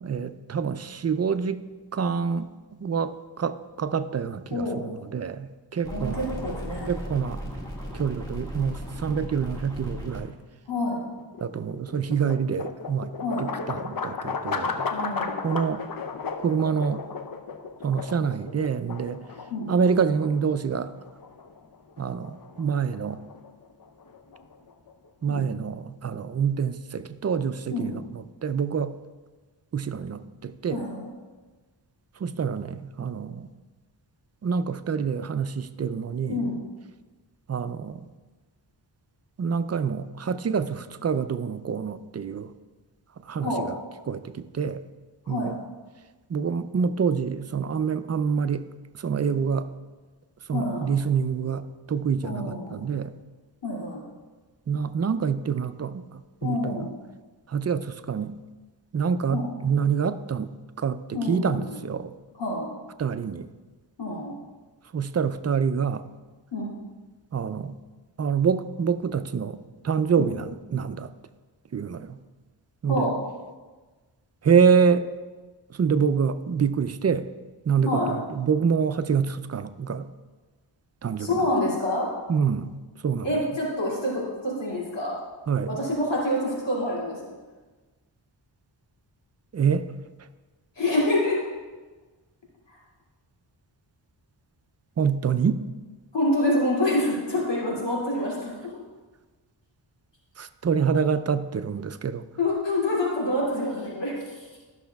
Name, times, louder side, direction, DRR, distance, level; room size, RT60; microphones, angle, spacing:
voice 1, 0.0-1.6 1.9-2.5 2.8-3.1 3.4-6.2 6.9-7.4 7.9-10.3 11.4-13.1 13.4-14.9 15.4-15.8 16.4-17.0 17.8-19.2 19.7-20.9 22.0-23.2 25.2-28.9 29.7-30.8 32.2-33.5 34.4-36.4 37.5-38.0 39.4-42.5 43.3-43.5 44.1-44.8 45.3-45.5 46.3-48.7 49.0-49.7 50.5-53.1 54.7-56.0 56.4-56.6 57.5-58.3 58.9-60.5 60.8-62.1 63.0-63.5 64.9-66.1 67.3-67.7 68.2-69.6 69.8-71.1 71.7-72.2 72.8-73.1 74.4-75.0 75.7-77.3 77.7-80.1 81.0-81.3 82.3-82.7 83.0-83.3 85.5-85.7 89.5-89.8 95.0-95.6 100.4-102.2, right 6 dB, 35° right, 12 dB, 0.4 m, -26 dB
voice 2, 4.5-4.8 5.9-6.9 10.7-11.0 13.2-13.5 14.9-15.3 19.5-19.7 25.3-25.5 27.7-28.1 30.7-31.1 36.3-36.6 43.4-43.7 45.2-45.5 50.5-50.9 52.2-52.8 53.6-54.0 56.4-56.9 59.3-59.5 61.1-61.8 62.3-62.7 64.0-64.3 66.5-66.8 70.2-70.3 72.8-73.1 77.8-78.1 81.2-82.1 83.2-85.2 85.7-87.3 90.8-91.4 96.1-98.8 102.4-104.5, left 1 dB, 70° left, -5 dB, 2.6 m, -27 dB
sound 1, 5.8-10.2, equal, 10° left, 1.6 m, -36 dB
sound 2, 11.0-25.1, left 5 dB, 50° left, 0.7 m, -35 dB
13.5 x 6.3 x 2.3 m, 1.3 s
cardioid pair, 60°, 44 cm